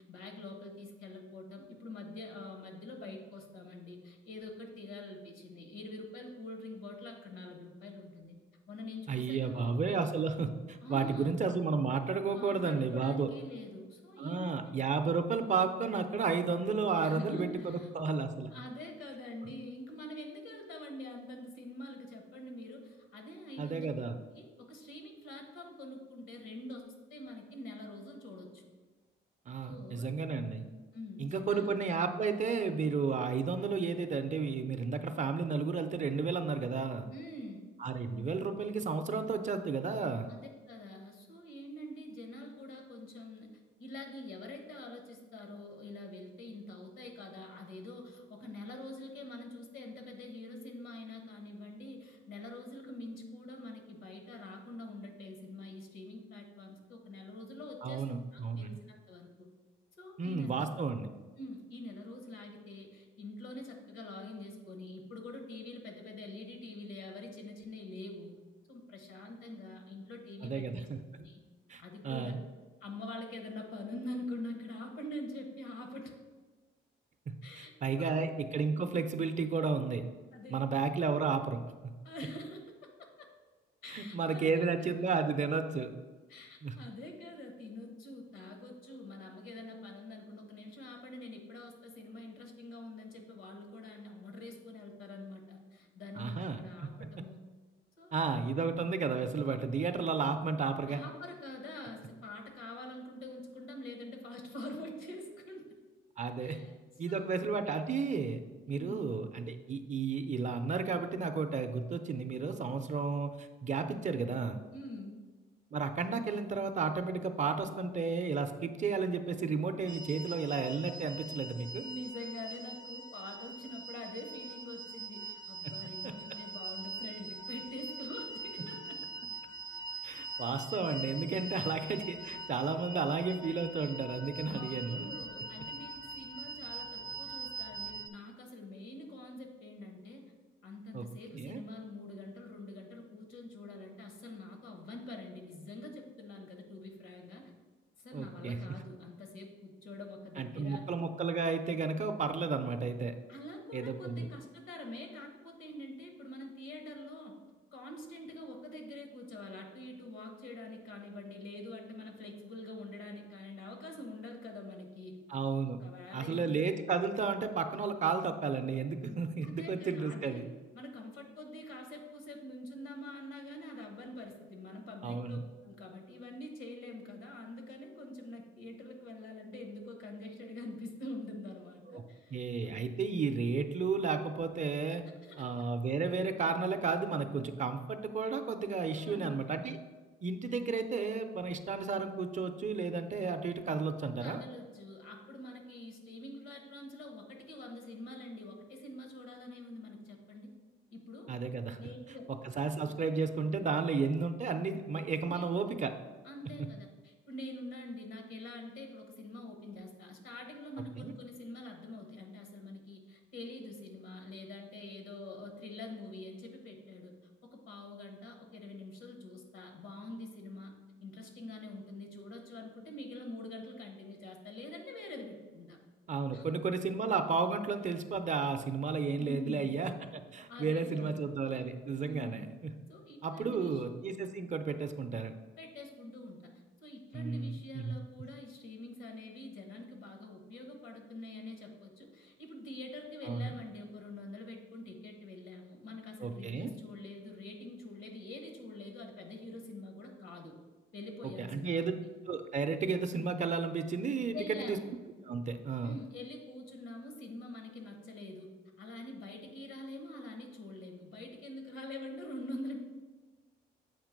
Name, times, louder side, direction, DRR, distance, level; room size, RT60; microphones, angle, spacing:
voice 1, 0.0-8.4 8.7-10.0 10.8-11.3 12.3-14.6 17.0-17.9 18.5-23.9 24.3-26.8 27.1-28.7 29.6-30.1 30.9-31.8 37.1-37.6 40.3-43.5 43.8-58.0 58.3-59.5 60.0-60.5 61.4-68.4 68.7-71.4 71.8-72.4 72.8-76.2 77.4-78.2 80.3-80.7 82.0-82.6 83.0-83.3 83.8-84.7 86.3-97.4 98.0-98.1 100.9-105.6 106.4-106.7 107.1-107.4 108.7-109.1 114.7-115.2 121.8-129.0 131.5-131.7 134.4-140.2 140.6-147.5 148.0-150.8 153.3-157.3 157.7-165.2 165.6-166.5 169.4-170.4 170.7-182.5 185.2-185.5 188.9-189.4 194.2-200.5 200.9-201.3 201.7-202.2 202.5-202.6 205.2-205.5 206.2-217.1 217.4-220.7 221.0-225.8 226.3-226.5 229.2-229.7 230.5-231.3 232.0-232.5 232.9-233.8 235.6-236.5 236.8-250.5 250.9-251.9 254.3-254.9 255.8-258.5 258.8-262.8, left 1 dB, 85° left, 4 dB, 1.2 m, -46 dB
voice 2, 9.1-13.3 14.2-18.5 23.6-24.2 29.5-30.7 31.2-37.1 37.8-40.3 57.8-58.8 60.2-61.1 70.4-71.0 71.7-72.4 77.3-80.0 80.5-81.6 83.9-85.9 86.6-86.8 96.2-97.1 98.1-101.0 106.2-106.6 107.0-108.4 108.7-114.6 115.7-121.8 125.6-125.7 126.0-126.1 130.0-135.1 140.9-141.0 141.3-141.6 148.1-148.6 150.4-153.1 153.7-154.3 165.3-165.8 166.1-170.5 175.0-175.4 181.9-182.0 182.3-185.0 185.4-189.8 190.2-194.4 201.3-201.8 202.6-205.9 206.6-206.7 211.0-211.1 226.1-232.5 233.2-235.3 237.1-237.9 243.2-243.5 246.2-246.7 251.4-251.9 252.2-254.8 255.3-256.0, right 5 dB, 40° right, 9 dB, 0.5 m, -33 dB
sound 1, 119.9-138.1, right 2 dB, 20° left, 0.4 m, -43 dB
7.3 x 2.9 x 5.1 m, 1.3 s
cardioid pair, 90°, 20 cm